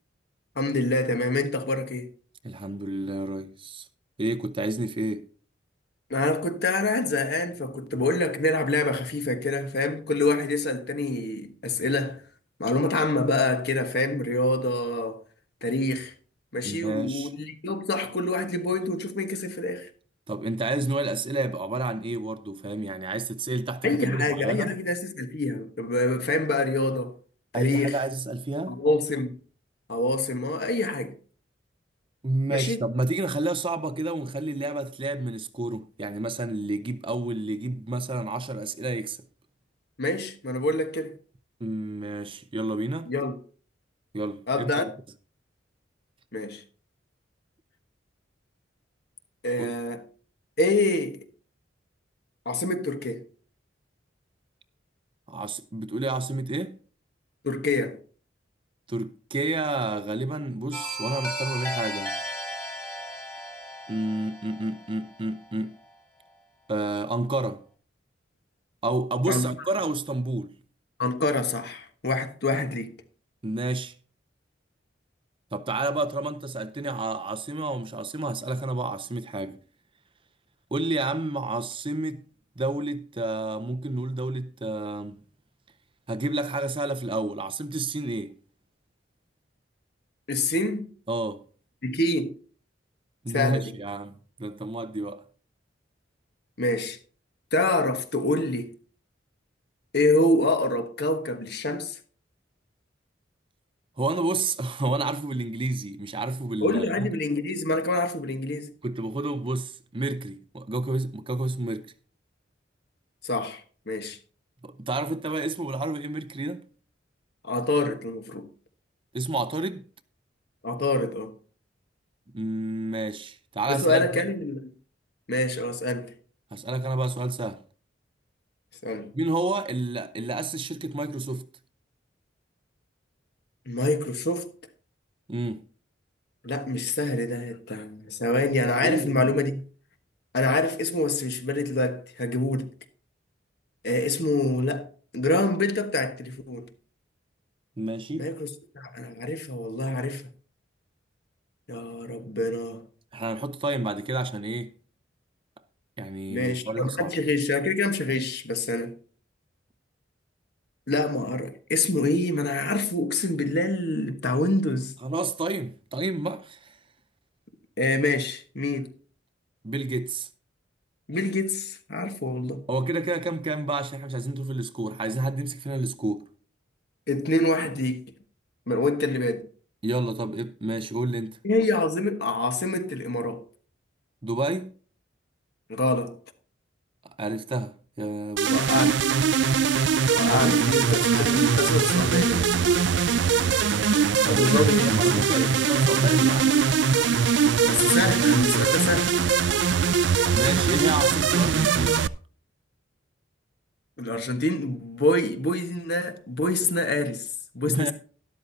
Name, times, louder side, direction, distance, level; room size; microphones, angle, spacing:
voice 1, 0.6-2.1 6.1-12.2 12.6-15.2 15.6-16.1 16.5-19.9 23.8-27.1 27.5-28.0 28.7-29.4 29.9-31.1 32.5-32.8 40.0-41.1 43.1-43.4 44.5-44.9 46.3-46.6 49.4-50.0 50.6-51.2 52.4-53.2 57.4-58.0 69.3-69.5 71.0-72.9 90.3-90.9 91.8-92.4 93.3-93.7 96.6-97.0 97.5-98.7 99.9-102.0 106.6-108.7 113.2-113.6 113.9-114.2 117.4-118.5 120.6-121.3 123.7-124.7 125.3-126.1 128.8-129.1 133.7-134.5 136.4-139.6 140.3-142.7 143.8-144.9 145.1-146.7 148.2-148.5 148.7-150.2 151.7-152.8 156.3-158.9 160.9-164.9 167.8-168.9 171.1-172.6 177.1-178.0 178.7-179.5 181.4-183.4 185.7-186.2 188.5-189.0 190.1-192.5 194.2-195.5 197.6-199.1 204.0-207.3 207.5-207.9, left 2 dB, 60° left, 1.3 m, -26 dB
voice 2, 2.4-3.8 4.2-5.3 16.6-17.3 20.3-24.7 27.5-28.8 32.2-39.2 41.6-43.1 44.1-44.9 49.6-49.7 55.3-56.8 58.9-62.2 63.9-65.8 66.7-67.6 68.8-70.6 73.4-73.9 75.5-79.6 80.7-82.2 82.6-85.2 86.1-88.4 91.1-91.4 93.2-95.2 104.0-107.1 108.8-111.9 114.6-116.7 119.1-119.9 122.3-124.2 126.5-127.6 129.1-131.5 135.3-135.6 138.8-139.3 147.8-148.3 153.1-154.7 156.0-157.1 165.0-166.8 169.6-170.3 172.7-176.3 179.8-181.4 184.2-184.7 187.0-189.0 190.3-190.6 194.2-196.6 200.3-202.0 207.7-207.9, right 2 dB, 30° right, 0.6 m, -30 dB
sound 1, 60.7-65.5, equal, 15° left, 2.3 m, -35 dB
sound 2, 188.4-202.1, right 6 dB, 65° right, 0.4 m, -21 dB
13.0 x 11.5 x 2.8 m
head